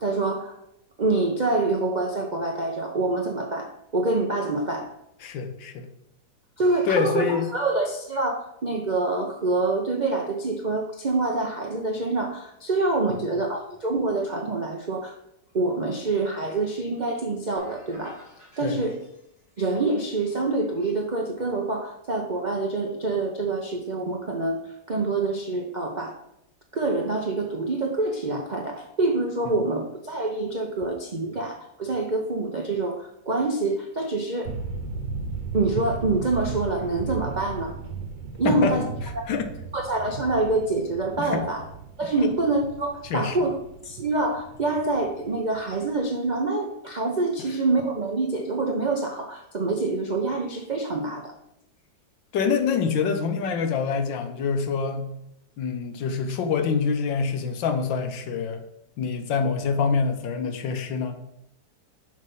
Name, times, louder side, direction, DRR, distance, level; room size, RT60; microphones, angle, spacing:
voice 1, 0.0-0.6 1.0-4.9 6.6-15.1 15.5-18.2 18.6-19.0 19.6-26.2 26.7-34.5 35.5-37.8 38.4-38.9 39.2-39.3 39.7-41.6 42.0-43.6 43.8-51.2, right 3 dB, 60° right, 2 dB, 0.4 m, -26 dB
voice 2, 5.2-5.9 6.9-7.5 13.1-13.2 18.6-18.8 29.5-29.6 38.4-38.8 39.3-39.5 41.2-41.4 42.2-42.3 43.0-43.4 52.3-55.0 55.6-58.6 59.0-61.2, left 5 dB, 80° left, 7 dB, 1.6 m, -26 dB
sound 1, 17.6-19.7, equal, 20° left, 3.3 m, -48 dB
sound 2, 34.5-46.0, right 4 dB, 85° right, 1.6 m, -36 dB
6.3 x 5.6 x 5.4 m, 0.79 s
omnidirectional pair, 2.0 m